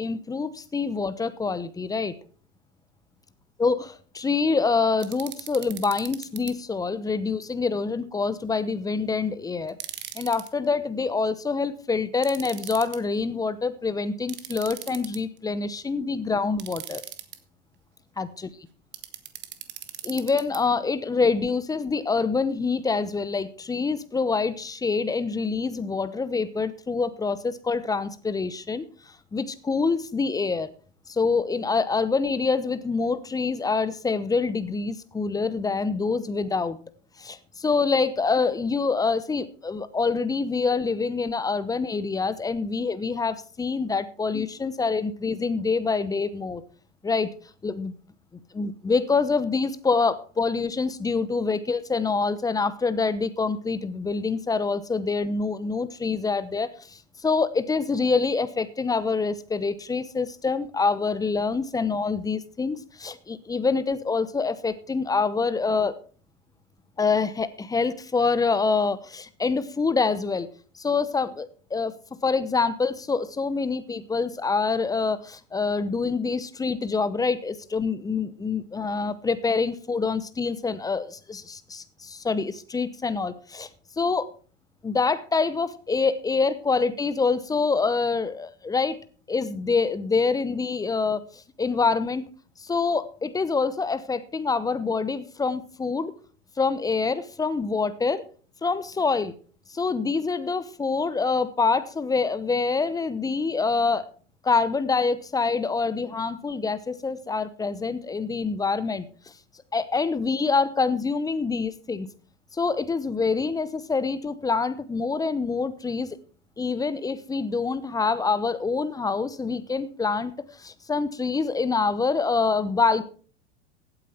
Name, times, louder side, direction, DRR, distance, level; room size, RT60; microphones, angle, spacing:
voice 1, 0.0-2.1 3.6-9.8 10.1-17.0 18.2-18.5 20.0-28.8 29.3-30.7 31.1-36.8 37.2-46.6 47.0-47.3 47.6-47.9 48.5-65.9 67.0-70.5 70.7-71.9 72.2-83.7 84.0-84.3 84.8-89.0 89.3-92.2 92.6-96.1 96.6-98.2 98.6-99.3 99.7-104.1 104.4-109.1 109.7-112.1 112.5-116.2 116.6-120.3 120.6-123.1, left 4 dB, 10° left, 14 dB, 0.8 m, -26 dB
sound 1, 5.0-6.5 9.7-10.5 12.2-13.0 14.3-15.4 16.6-17.4 18.9-20.6, right 12 dB, 30° right, 1.3 m, -39 dB
16.0 x 8.8 x 4.3 m, 0.42 s
hypercardioid pair, 100°, 37 cm